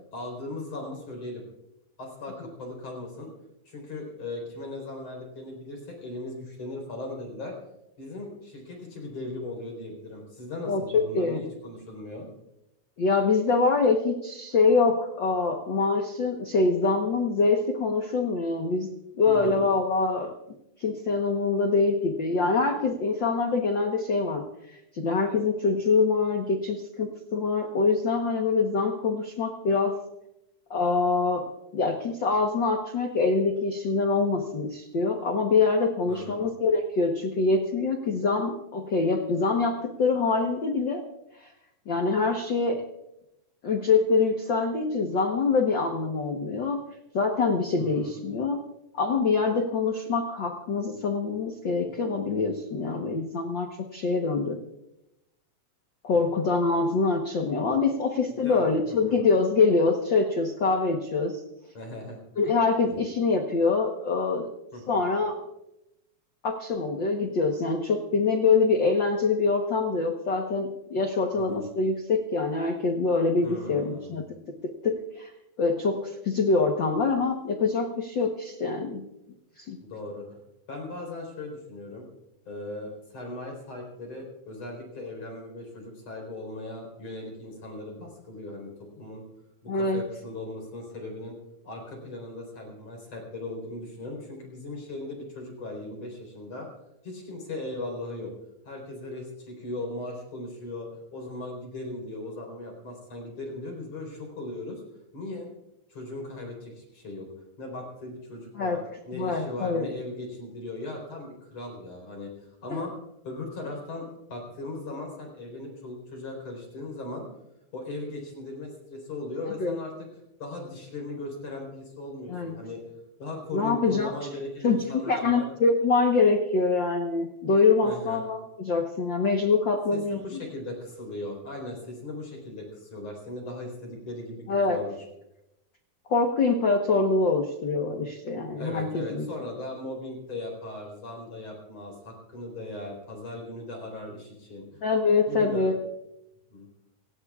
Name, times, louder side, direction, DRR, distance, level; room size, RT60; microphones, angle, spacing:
voice 1, 0.1-1.4 2.0-3.3 3.7-7.5 8.0-12.3 19.3-19.7 36.1-36.5 47.8-48.1 56.1-56.3 58.3-59.2 61.8-62.2 62.9-63.0 64.7-64.8 71.4-71.7 73.4-74.2 79.8-80.3 80.7-82.1 82.5-88.7 89.0-89.2 89.6-91.4 91.6-96.7 97.0-98.3 98.7-104.8 105.1-105.5 105.9-107.3 107.6-108.8 109.1-112.3 112.6-112.9 113.2-117.3 117.7-119.9 120.4-122.8 123.2-125.5 127.8-128.2 129.9-135.0 138.6-144.8 145.3-145.7 146.5-146.7, left 2 dB, 50° left, 1 dB, 5.2 m, -38 dB
voice 2, 10.7-11.4 13.0-18.9 19.2-20.3 20.8-24.5 24.9-30.0 30.7-31.4 31.7-41.0 41.9-42.8 43.6-46.8 47.1-48.6 48.9-54.6 56.0-61.4 62.4-64.5 64.9-65.4 66.4-74.2 74.8-75.3 75.6-79.0 79.6-79.8 89.7-90.0 108.6-108.8 109.1-109.9 112.7-112.8 119.6-119.8 122.3-122.5 123.5-124.1 124.6-130.4 134.5-134.8 136.1-139.2 144.8-145.8, left 4 dB, 85° left, 3 dB, 1.0 m, -25 dB
28.5 x 17.0 x 2.4 m, 0.87 s
omnidirectional pair, 4.0 m